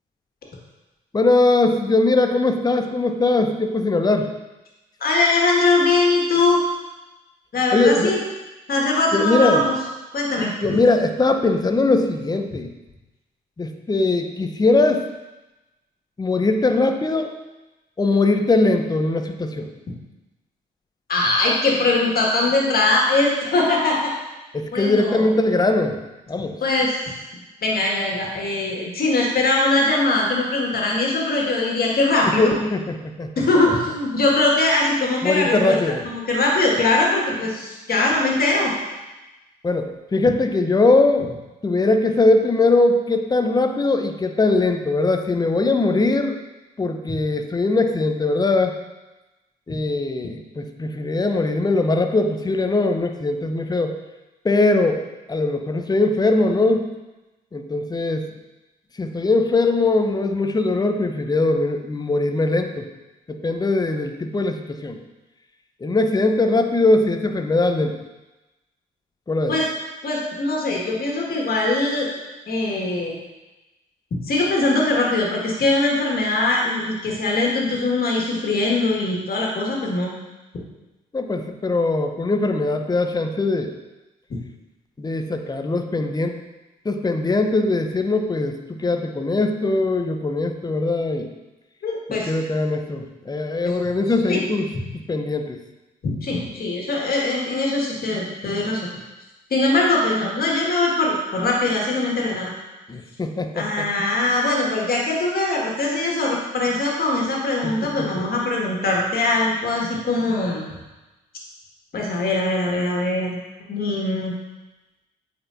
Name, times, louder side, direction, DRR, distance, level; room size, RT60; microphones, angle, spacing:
voice 1, 1.1-4.3 7.7-8.2 9.1-9.6 10.6-12.7 13.6-15.1 16.2-17.3 18.0-19.7 24.5-26.0 26.3-26.6 32.4-33.3 35.2-36.1 39.6-41.3 41.6-46.4 46.8-48.8 49.7-53.9 54.4-55.0 55.3-56.9 57.5-58.3 59.0-62.9 63.3-65.0 65.8-68.0 69.3-69.6 81.1-83.7 85.0-86.4 86.8-91.3 92.1-94.7 94.9-95.6 102.9-103.9 107.6-108.1, left 2 dB, 20° left, 6 dB, 0.7 m, -21 dB
voice 2, 5.0-6.6 7.5-8.2 8.7-9.7 10.1-10.5 21.1-24.1 24.7-25.2 26.6-27.0 27.6-32.5 33.4-35.8 36.0-38.7 69.5-69.7 70.0-72.1 72.5-73.2 74.3-80.1 91.8-92.3 93.6-93.7 94.3-94.4 96.2-98.9 99.5-102.5 103.6-110.6 111.9-113.3 113.7-114.3, left 2 dB, 45° left, -2 dB, 1.8 m, -21 dB
8.7 x 4.4 x 2.6 m, 1.1 s
hypercardioid pair, 45°, 21 cm